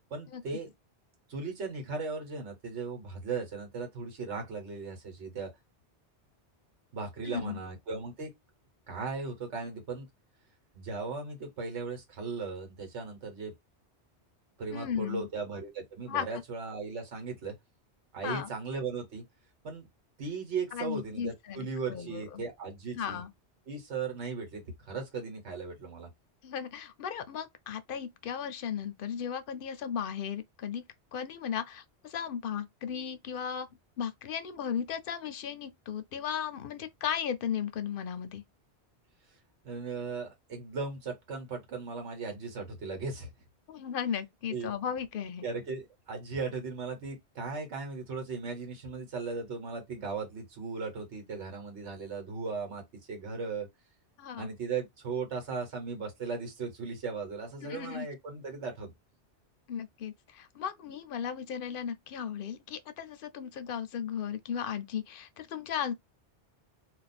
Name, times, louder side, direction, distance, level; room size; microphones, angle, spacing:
voice 1, 0.1-0.7 1.3-5.5 6.9-8.3 8.9-10.1 10.7-13.5 14.6-17.5 18.1-19.2 19.6-19.9 20.2-23.2 23.7-26.1 39.6-43.3 44.5-44.7 45.4-53.7 54.4-58.9, right 4 dB, 90° right, 1.3 m, -37 dB
voice 2, 7.2-7.6 14.7-15.3 16.1-16.3 18.2-18.5 20.7-22.4 22.9-23.3 26.4-30.8 31.1-33.7 34.0-38.4 43.7-45.4 54.2-54.5 57.6-58.1 59.7-65.9, left 8 dB, 60° left, 0.7 m, -36 dB
2.4 x 2.3 x 4.1 m
omnidirectional pair, 1.1 m